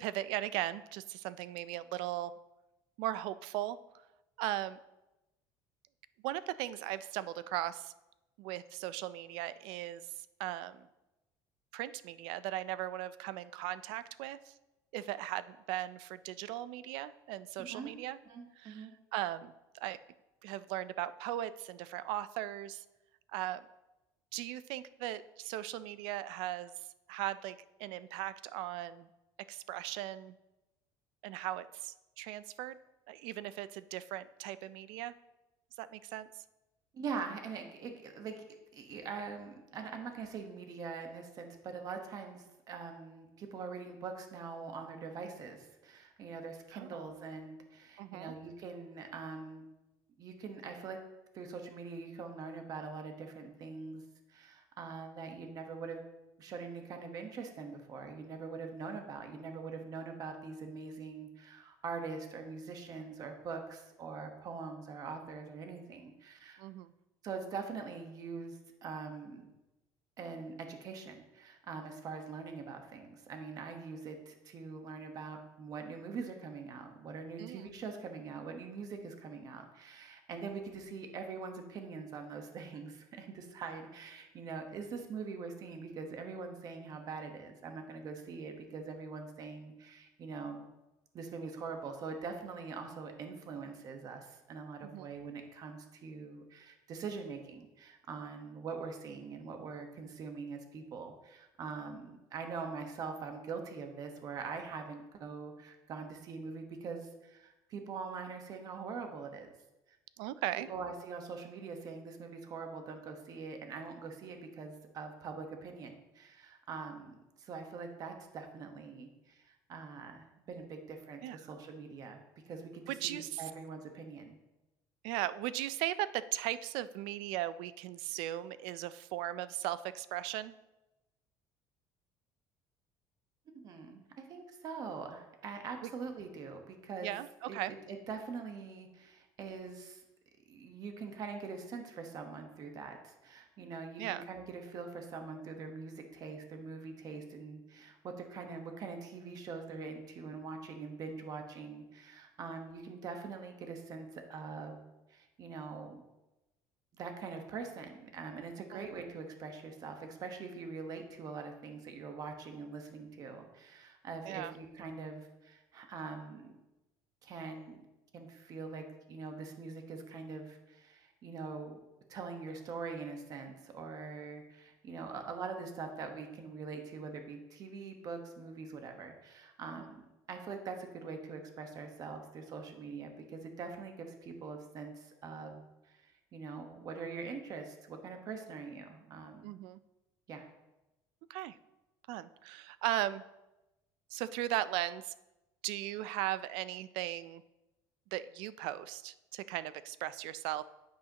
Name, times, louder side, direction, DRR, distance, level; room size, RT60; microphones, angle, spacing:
voice 1, 0.0-2.3 3.0-3.8 4.4-4.8 6.2-7.9 8.4-10.1 10.4-10.9 11.7-14.5 14.9-18.2 18.6-20.0 20.4-22.8 23.3-23.6 24.3-26.7 27.1-29.1 29.5-30.3 31.2-32.8 33.1-35.1 35.8-36.3 46.7-47.0 48.0-48.3 66.6-66.9 77.4-77.7 94.8-95.1 110.2-110.7 121.2-121.4 122.9-123.4 125.0-130.5 137.0-137.7 144.0-144.2 158.7-158.9 164.2-164.5 189.4-189.8 191.3-191.6 192.1-193.2 194.1-195.1 195.6-197.4 198.1-200.6, right 14 dB, 85° right, 16 dB, 0.4 m, -38 dB
voice 2, 17.6-17.9 18.3-18.9 36.9-38.4 38.7-49.7 50.2-51.0 51.3-54.0 54.3-56.0 56.4-66.6 67.2-69.5 70.2-90.6 91.1-109.5 109.9-110.0 110.7-122.2 122.5-124.4 133.5-137.2 137.5-140.0 140.5-154.8 155.1-156.0 156.9-166.6 167.2-167.8 168.1-171.8 172.1-189.5 190.3-190.5, right 5 dB, 45° right, 5 dB, 1.2 m, -43 dB
9.9 x 8.7 x 2.9 m, 0.99 s
cardioid pair, 130°, 9 cm